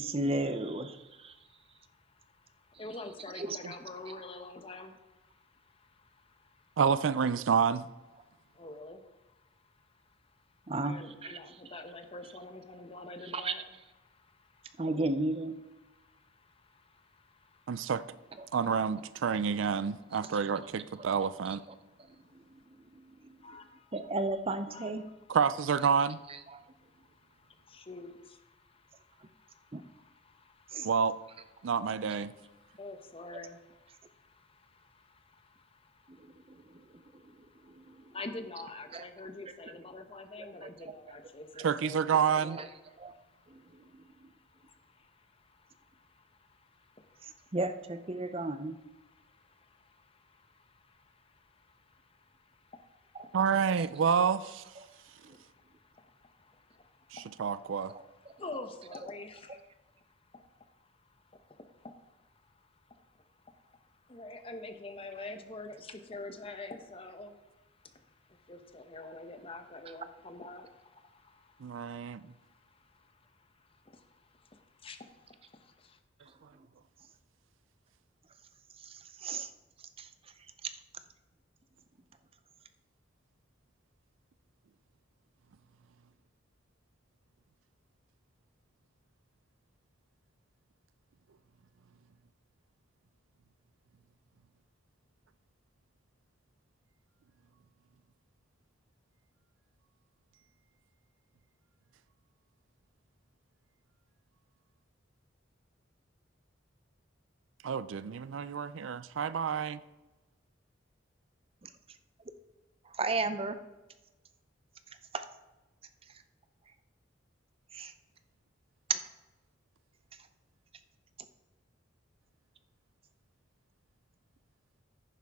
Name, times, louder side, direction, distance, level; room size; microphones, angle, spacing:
voice 1, 0.0-1.3 3.4-3.6 10.7-11.6 13.2-13.5 14.8-15.6 18.4-18.5 20.3-20.4 22.0-23.4 23.9-25.1 26.3-26.6 29.7-29.8 30.7-30.9 32.1-32.2 36.1-38.2 38.9-39.0 39.4-39.7 40.4-40.5 42.6-42.7 43.0-43.1 43.5-44.3 47.2-48.8 53.1-53.3 53.8-53.9 54.8-54.9 55.2-55.4 57.9-58.0 76.3-76.7 78.8-79.5 80.0-80.3 80.6-80.7 111.6-111.7 112.8-113.6 115.1-115.2 116.1-116.2 117.7-117.9 118.9-119.0, right 2 dB, 30° right, 0.5 m, -36 dB
voice 2, 1.3-6.8 8.2-13.6 14.0-14.8 15.8-17.9 18.4-18.6 22.1-23.0 23.3-23.9 24.7-24.9 26.6-30.9 31.6-31.7 32.3-42.6 42.9-47.5 49.0-52.1 53.1-53.4 54.8-59.6 60.0-76.0, left 2 dB, 30° left, 0.9 m, -49 dB
voice 3, 6.8-7.9 17.7-18.0 18.5-21.6 25.3-26.2 30.8-31.2 31.6-32.3 41.6-42.6 53.3-54.6 57.4-57.9 71.6-72.3 107.6-109.8, right 6 dB, 80° right, 0.4 m, -29 dB
11.0 x 10.0 x 3.6 m
head